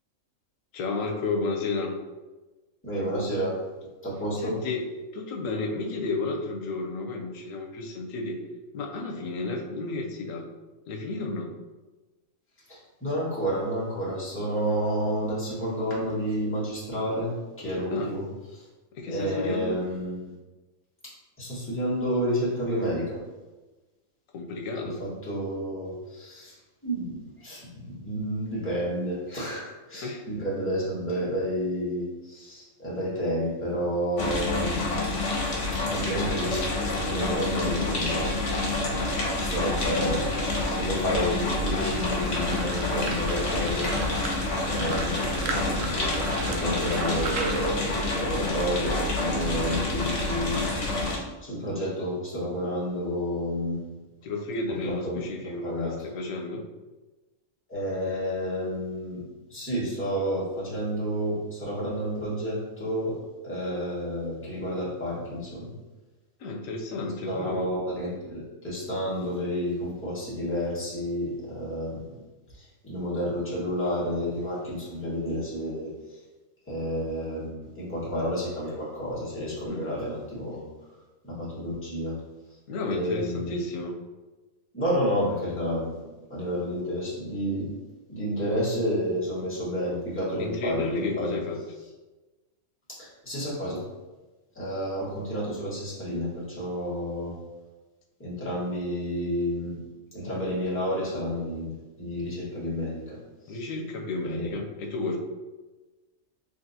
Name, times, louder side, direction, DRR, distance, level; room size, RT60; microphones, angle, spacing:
voice 1, 0.7-2.0 4.4-4.9 5.1-8.4 8.7-10.5 10.9-11.5 17.9-18.1 19.0-19.8 24.3-25.0 30.0-30.2 54.2-56.7 66.4-67.7 79.7-80.0 82.7-84.0 90.4-91.6 103.5-105.2, left 3 dB, 90° left, 1 dB, 1.0 m, -32 dB
voice 2, 2.8-3.6 4.0-4.6 12.7-18.2 18.5-18.7 19.1-20.3 21.0-21.1 21.4-23.2 25.0-26.6 26.8-35.3 35.8-38.4 39.4-53.8 54.7-56.0 57.7-65.7 67.3-72.1 72.5-76.2 76.7-80.9 81.2-82.2 82.8-83.6 84.7-87.7 88.1-91.4 92.9-93.8 94.5-97.4 98.2-99.8 100.1-103.2 103.4-103.7 104.3-104.6, equal, 10° left, -9 dB, 1.3 m, -30 dB
sound 1, 34.2-51.2, left 2 dB, 65° left, 1.2 m, -28 dB
sound 2, 36.8-46.6, equal, 40° left, 0.8 m, -42 dB
sound 3, 41.8-47.7, right 4 dB, 75° right, 1.0 m, -37 dB
3.9 x 3.3 x 2.7 m, 1.2 s
omnidirectional pair, 1.4 m